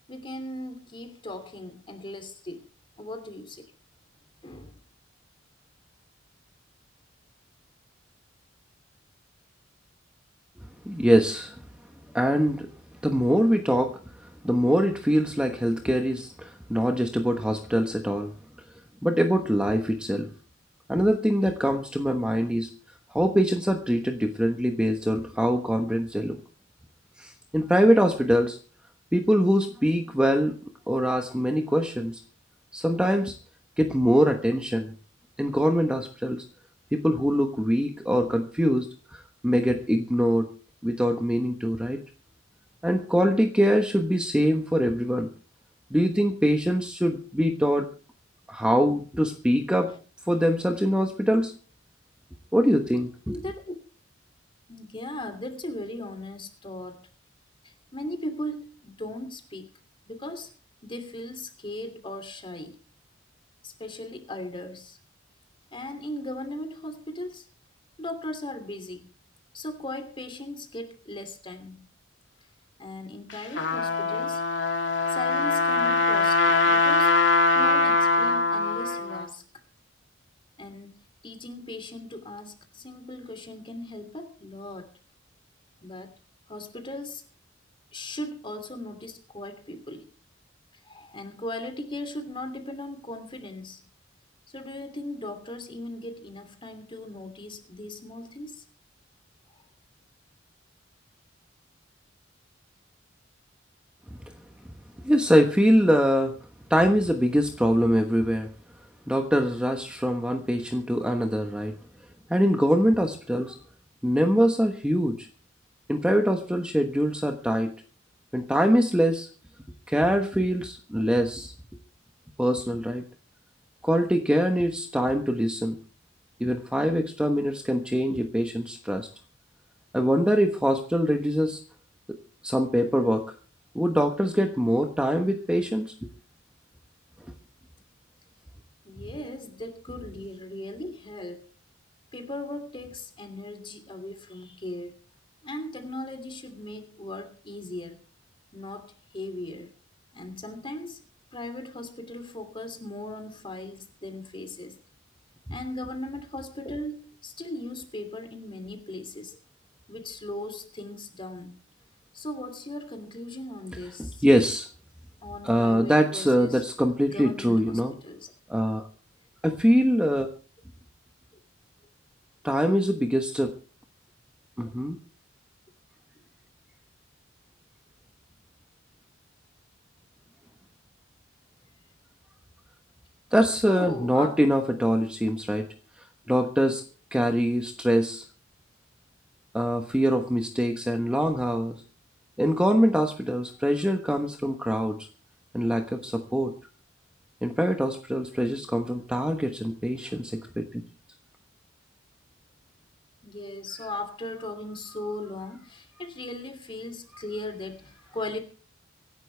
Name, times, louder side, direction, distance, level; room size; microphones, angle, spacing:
voice 1, 0.1-2.6 3.0-3.7 4.4-4.8 53.3-53.7 54.7-57.1 57.6-59.7 60.1-60.5 60.8-62.7 63.6-65.0 65.7-67.5 68.0-69.1 69.5-71.9 72.8-74.4 75.1-77.2 77.5-79.4 80.6-85.0 85.8-86.1 86.5-87.2 87.9-90.1 90.8-93.8 94.5-98.6 138.8-141.5 142.1-145.0 145.4-148.0 148.5-149.7 150.1-151.0 151.3-154.8 155.5-159.4 159.9-161.6 162.1-164.2 165.2-166.6 167.1-168.3 183.5-184.3 203.2-208.4, left 1 dB, 30° left, 3.0 m, -38 dB
voice 2, 10.9-11.5 12.1-12.7 13.0-14.0 14.4-18.3 19.0-20.3 20.9-22.7 23.1-26.4 27.2-28.6 29.1-30.6 30.9-32.2 32.7-33.4 33.8-34.9 35.4-36.4 36.9-40.5 40.8-42.0 42.8-45.3 45.9-47.9 48.5-49.9 50.3-51.5 52.5-53.4 105.0-106.3 106.7-108.5 109.1-111.7 112.3-113.6 114.0-115.3 115.9-117.7 118.3-119.3 119.9-121.5 122.4-123.0 123.8-125.8 126.4-129.1 129.9-131.6 132.4-133.2 133.7-136.1 164.2-164.7 165.4-167.9 168.5-168.8 169.4-170.3 172.4-173.5 174.6-175.0 183.3-185.7 186.3-186.8 187.1-188.2 189.5-191.8 192.4-195.0 195.5-196.5 197.4-200.8, equal, 5° right, 1.2 m, -23 dB
Trumpet, 73.3-79.3, left 3 dB, 75° left, 2.7 m, -22 dB
24.5 x 11.5 x 3.4 m
head